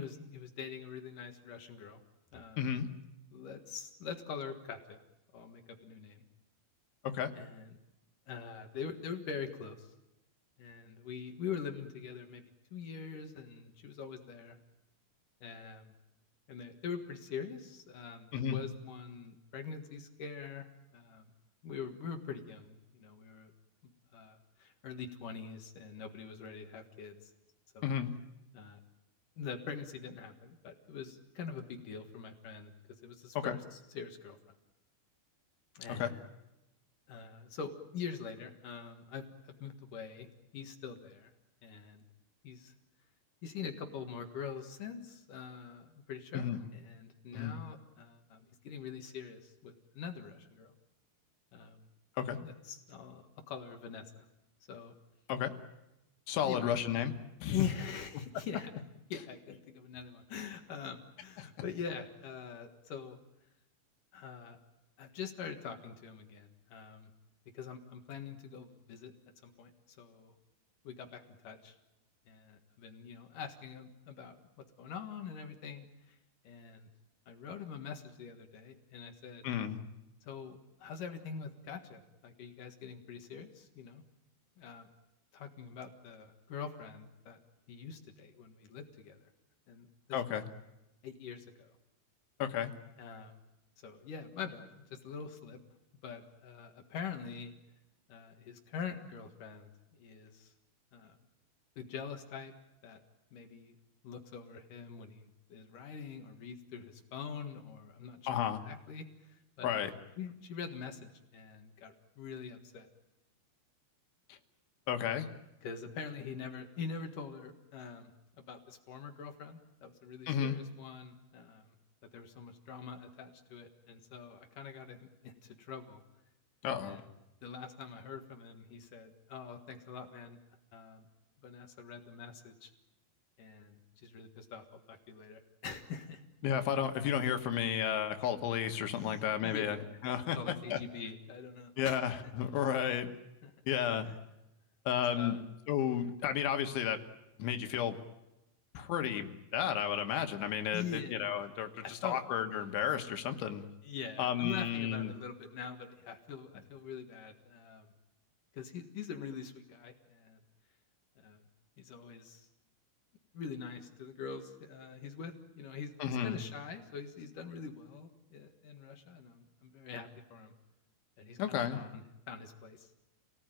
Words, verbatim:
He was he was dating a really nice Russian girl. Um, hmm let's let's call her Katya. I'll make up a new name. Okay. And uh, they were they were very close, and we we were living together maybe two years, and she was always there. Um, and they, they were pretty serious. Um, there hmm was one pregnancy scare. Um, we were we were pretty young, you know, we were uh, early twenties, and nobody was ready to have kids. So hmm uh, the pregnancy didn't happen, but it was kind of a big deal for my friend because it was his Okay. first serious girlfriend. Okay. And uh, so years later, um, I've, I've moved away. He's still there, and he's he's seen a couple more girls since. Uh, I'm pretty sure, hmm and hmm now uh, he's getting really serious with another Russian girl. Um, Okay. that's I'll, I'll call her Vanessa. So Okay. you Solid know, Russian name. yeah, yeah, yeah. I couldn't think of another one. Um, but yeah, uh, so uh, I've just started talking to him again um, because I'm I'm planning to go visit at some point. So we got back in touch, and I've been you know asking him about what's going on and everything. And I wrote him a message the other day, and I said, Mm. "So how's everything with Katya? Like, are you guys getting pretty serious? You know, uh, talking about the girlfriend that he used to date when we lived together, and this was Okay. eight years ago." Okay. Um, so yeah, my bad, just a little slip. But uh, apparently, uh, his current girlfriend is uh, the jealous type that maybe looks over him when he is writing or reads through his phone, or I'm not sure Uh-huh. exactly. But Right. she, she read the message and got really upset Okay. because apparently he never he never told her um, about this former girlfriend. That was a really hmm serious one, um, but there was so much drama attached to it, and so I kind of got in, into trouble. Uh-oh. And the last time I heard from him, he said, "Oh, thanks a lot, man. Um, Vanessa read the message, and she's really pissed off. I'll talk to you later." Yeah, if I don't, if you don't hear from me, uh, call the police or something like that. Maybe I, Yeah, call it K G B. I don't know. yeah, right. Yeah. Um, Um, so, I mean, obviously that made you feel pretty bad, I would imagine. I mean, it, it, yeah, you know, or, or I just felt awkward or embarrassed or something. Yeah, I'm laughing about it a Um, little bit now, but I feel I feel really bad because he he's a really sweet guy, and uh, he's always really nice to the girls uh, he's with. You know, he's he's kind of hmm shy, so he's he's done really well i- in Russia, and I'm I'm very happy for him that he's kind of Okay. found found his place.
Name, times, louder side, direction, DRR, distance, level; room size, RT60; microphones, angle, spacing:
voice 1, 0.0-2.0 2.3-2.7 3.3-5.0 5.3-6.2 7.3-7.8 8.3-9.9 10.6-12.4 12.7-14.6 15.4-15.9 16.5-21.3 21.6-23.5 24.1-27.3 27.7-27.9 28.5-28.8 29.4-32.7 33.0-34.6 35.7-36.3 37.1-40.3 40.5-41.3 41.6-42.0 42.4-42.7 43.4-50.7 51.5-51.9 52.4-54.2 54.7-54.9 56.4-56.8 57.5-58.7 59.1-63.2 64.1-64.6 65.0-67.1 67.5-69.1 69.4-70.3 70.8-71.8 72.3-74.4 74.8-76.2 76.4-76.9 77.3-79.5 80.2-84.0 84.6-84.9 85.3-87.4 87.7-89.3 89.7-90.5 91.0-91.7 93.0-93.4 93.8-95.6 96.0-97.5 98.1-99.7 100.0-100.5 100.9-101.2 101.8-102.5 102.8-103.0 103.3-103.8 104.0-109.8 110.2-112.9 115.6-118.1 118.4-121.7 122.1-126.0 126.7-127.0 127.4-130.4 130.7-131.1 131.4-132.7 133.4-136.2 138.9-140.0 140.3-142.0 143.4-143.5 144.0-144.2 145.1-145.4 150.7-151.2 151.8-152.2 153.8-157.9 158.5-160.4 161.2-161.4 161.8-162.5 163.3-170.5 171.2-172.9, left 6 dB, 55° left, 6 dB, 2.7 m, -44 dB
voice 2, 2.6-2.9 7.0-7.3 18.3-18.6 27.8-28.1 33.4-33.6 35.9-36.1 46.3-46.6 47.3-47.6 52.2-52.4 55.3-55.5 56.3-57.1 57.4-57.7 61.4-61.5 79.4-79.8 90.1-90.5 92.4-92.7 108.3-108.6 109.6-109.9 114.3-114.4 114.9-115.3 120.3-120.6 126.6-127.0 136.4-139.8 140.0-140.8 141.8-143.1 143.7-144.1 144.9-145.4 145.7-147.0 147.4-148.0 148.8-153.6 154.2-155.1 166.0-166.4 171.4-171.8, left 9 dB, 90° left, 7 dB, 3.8 m, -33 dB
29.5 x 18.5 x 9.1 m, 0.95 s
omnidirectional pair, 5.2 m